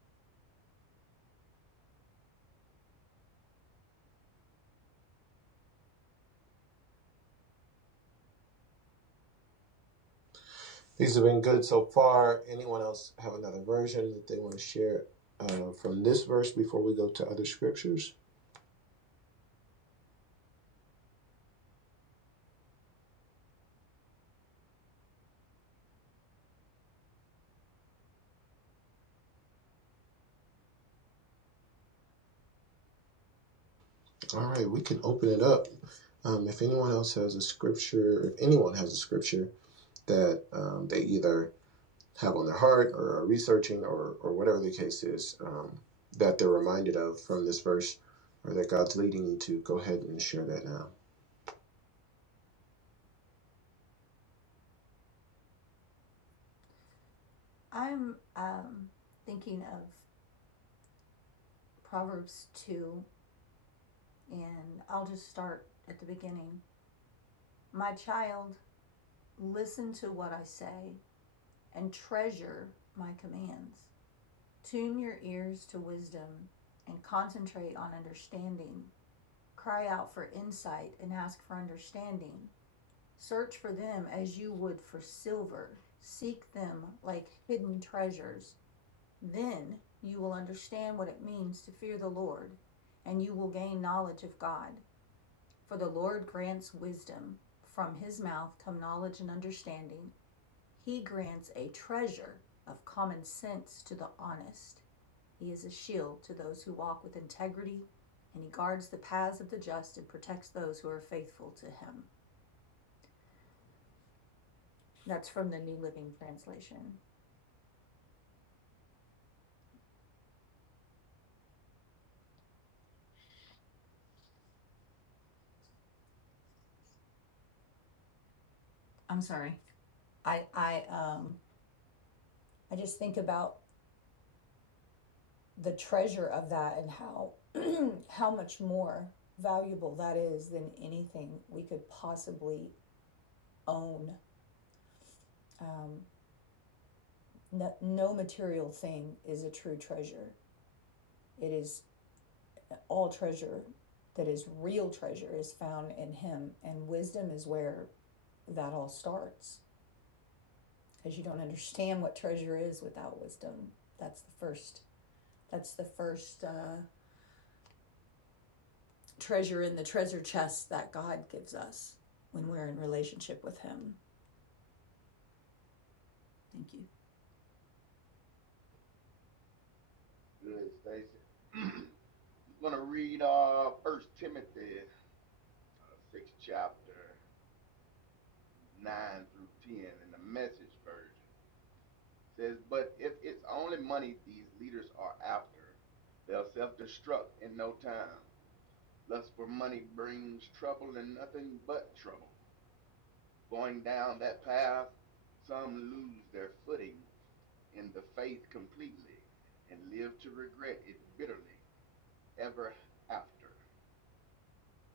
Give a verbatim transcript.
These have been good so far. Anyone else have another version that they want to share uh, from this verse before we go to other scriptures? All right, we can open it up. Um, if anyone else has a scripture, if anyone has a scripture that um, they either have on their heart or are researching or, or whatever the case is, um, that they're reminded of from this verse or that God's leading you to, go ahead and share that now. I'm um, thinking of Proverbs two, and I'll just start at the beginning. My child, listen to what I say and treasure my commands. Tune your ears to wisdom and concentrate on understanding. Cry out for insight and ask for understanding. Search for them as you would for silver. Seek them like hidden treasures. Then you will understand what it means to fear the Lord, and you will gain knowledge of God. For the Lord grants wisdom. From his mouth come knowledge and understanding. He grants a treasure of common sense to the honest. He is a shield to those who walk with integrity, and he guards the paths of the just and protects those who are faithful to him. That's from the New Living Translation. I'm sorry. I I um I just think about the treasure of that and how how much more valuable that is than anything we could possibly own. Um, no, no material thing is a true treasure. It is all treasure that is real treasure is found in him, and wisdom is where that all starts. Because you don't understand what treasure is without wisdom. That's the first, that's the first uh, treasure in the treasure chest that God gives us when we're in relationship with him. Thank you. Good, Stacy. I'm going to read uh, First Timothy, uh, sixth chapter, nine through ten in the Message version. It says, but if it's only money these leaders are after, they'll self-destruct in no time. Lust for money brings trouble and nothing but trouble. Going down that path, some lose their footing in the faith completely and live to regret it bitterly ever after.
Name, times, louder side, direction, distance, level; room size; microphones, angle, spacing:
voice 1, 10.3-15.0 15.4-18.1 34.3-39.5 40.1-41.5 42.2-45.8 46.1-47.9 48.4-50.9, right 4 dB, 40° right, 0.8 m, -29 dB
voice 2, 57.7-58.9 59.3-59.9 61.8-63.1 64.3-65.6 65.9-66.6 67.7-68.6 69.4-71.0 71.7-73.7 74.6-76.5 76.9-78.9 79.6-82.5 83.2-88.5 89.2-92.6 93.1-94.8 95.7-97.4 97.7-100.1 100.9-102.4 102.7-104.7 105.4-107.9 108.3-112.1 115.0-117.0 123.2-123.6 129.1-129.6 130.2-131.4 132.7-133.5 135.6-139.1 139.4-142.7 143.7-144.2 145.0-145.1 145.6-146.1 147.5-150.3 151.4-151.8 152.7-153.7 154.1-157.9 158.5-159.6 161.0-163.7 164.0-164.1 164.4-164.8 165.5-166.9 169.2-171.9 172.3-174.0 176.5-176.9, left 6 dB, 65° left, 0.9 m, -38 dB
voice 3, 180.4-181.2 181.5-182.0 182.5-185.0 185.8-187.2 188.7-191.1 192.4-195.7 196.3-198.3 199.1-202.3 203.5-204.9 205.4-207.1 207.7-209.2 209.7-211.6 212.4-213.5, right 7 dB, 80° right, 1.0 m, -40 dB
4.5 x 2.5 x 3.5 m
omnidirectional pair, 1.5 m